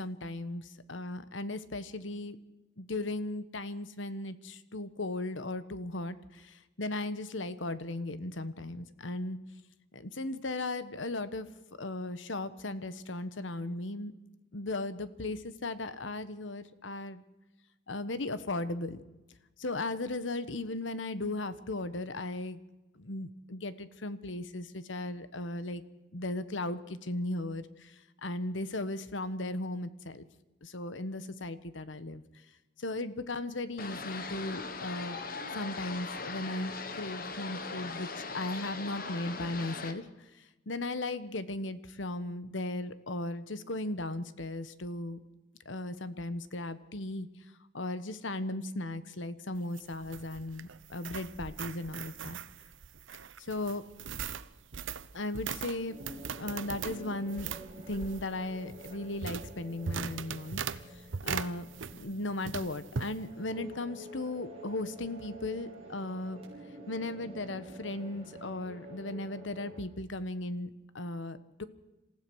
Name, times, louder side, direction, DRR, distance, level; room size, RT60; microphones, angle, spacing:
voice 1, 0.0-2.4 2.8-9.4 9.9-11.5 11.8-14.1 14.5-17.2 17.9-19.0 19.6-22.6 23.0-25.8 26.1-27.9 28.2-30.3 30.6-32.2 32.8-35.2 35.5-40.1 40.7-45.2 45.6-47.3 47.7-52.4 53.4-53.8 55.1-56.0 56.4-57.5 57.9-60.6 61.2-61.7 61.9-66.4 66.9-71.6, left 2 dB, 80° left, 13 dB, 1.3 m, -37 dB
sound 1, 33.8-39.9, left 4 dB, 45° left, 1.5 m, -40 dB
sound 2, 49.5-62.2 62.4-63.1, right 6 dB, 80° right, 0.8 m, -40 dB
sound 3, 55.9-69.8, equal, 30° right, 5.1 m, -49 dB
27.5 x 15.5 x 6.3 m, 1.1 s
head